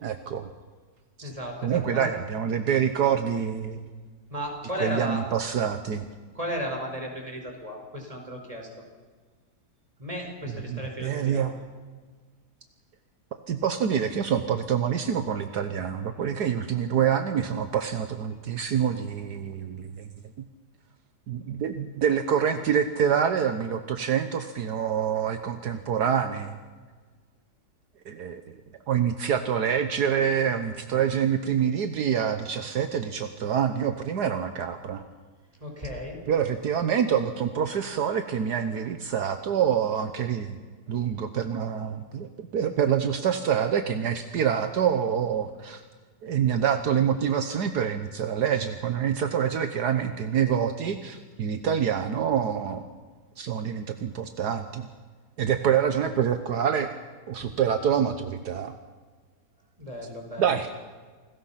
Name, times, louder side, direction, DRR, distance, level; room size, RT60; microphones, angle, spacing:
voice 1, 0.0-0.5 1.2-1.3 1.6-3.9 4.8-6.0 10.7-11.5 13.5-20.1 21.3-26.6 28.1-28.4 28.9-35.0 36.3-40.6 40.9-45.8 46.2-52.8 53.4-54.9 55.4-57.0 57.3-58.7 60.4-60.7, right 8 dB, 70° right, 8 dB, 1.6 m, -26 dB
voice 2, 1.2-2.1 4.3-5.2 6.3-8.7 10.0-11.4 35.6-36.2 57.4-57.6 59.8-60.6, equal, 20° right, 2 dB, 5.1 m, -34 dB
28.5 x 20.0 x 5.9 m, 1.4 s
omnidirectional pair, 1.8 m